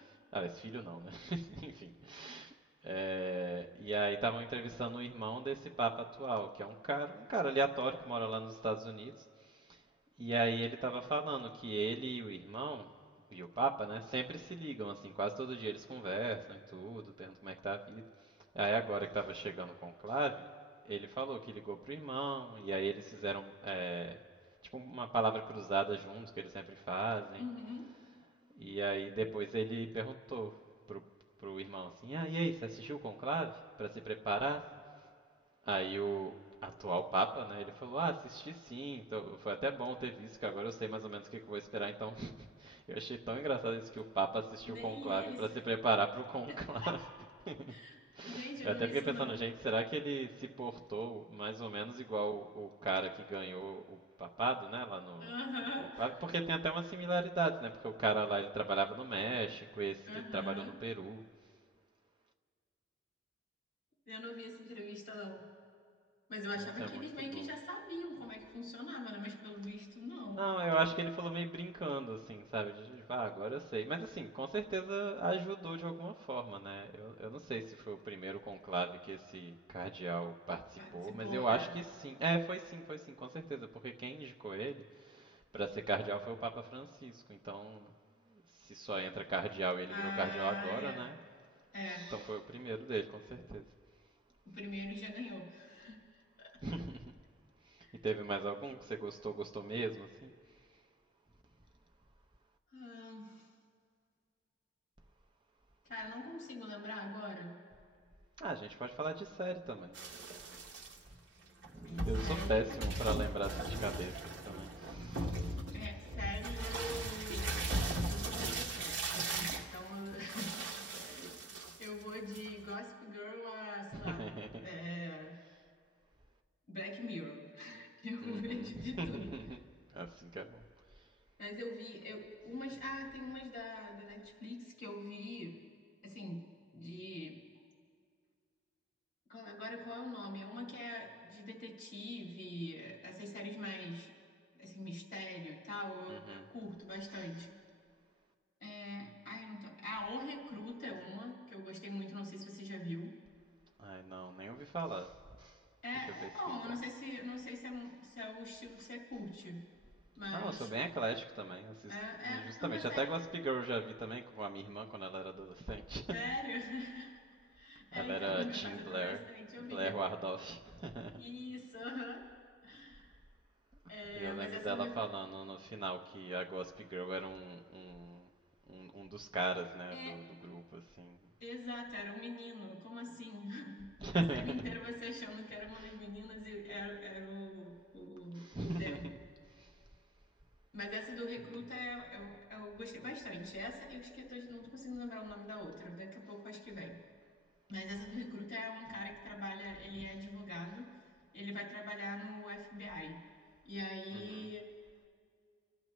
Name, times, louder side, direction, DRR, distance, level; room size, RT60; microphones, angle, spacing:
voice 1, 0.3-2.5 2.8-9.2 9.5-9.8 10.2-12.9 13.3-18.0 18.5-20.5 20.8-24.2 24.7-27.4 28.5-30.6 30.9-31.0 31.4-34.6 35.7-36.3 36.6-47.0 47.5-47.7 48.1-55.3 55.8-60.1 60.3-61.2 66.8-67.5 70.3-87.9 88.6-91.2 91.9-93.6 96.6-97.1 97.7-100.3 108.4-109.9 111.7-115.6 116.8-117.2 123.9-124.7 128.2-129.6 129.9-130.6 146.1-146.4 153.8-155.1 155.4-155.5 156.2-156.3 160.3-161.9 162.2-166.1 167.9-169.2 169.6-171.2 174.1-178.3 178.7-181.2 184.0-184.7 185.8-185.9 188.3-189.1 189.6-189.7 204.1-204.5, right 3 dB, 25° right, 4 dB, 0.6 m, -38 dB
voice 2, 27.4-27.9 44.7-45.4 46.5-47.0 47.7-48.0 48.3-49.4 55.2-56.1 60.1-60.7 64.1-65.4 66.3-70.4 80.8-81.7 89.9-91.0 91.7-92.1 94.5-96.0 96.4-96.6 97.8-98.0 102.7-103.5 105.9-107.6 111.9-112.6 115.7-117.6 118.1-121.4 121.8-125.4 126.7-129.3 131.4-135.5 136.0-136.4 136.7-137.4 139.3-144.1 144.5-147.6 148.6-153.1 155.8-159.6 160.2-160.7 161.9-163.1 166.1-167.2 167.5-170.0 171.2-172.2 172.6-173.1 173.9-174.9 179.9-180.2 181.4-189.1 190.7-197.0 197.7-200.9 201.3-203.2 203.6-204.7, left 1 dB, 40° left, -1 dB, 2.2 m, -44 dB
sound 1, 109.9-110.9 111.6-111.7 112.0-122.0 122.3-122.7, right 1 dB, 75° right, 0.9 m, -38 dB
28.5 x 12.0 x 3.1 m, 2.2 s
head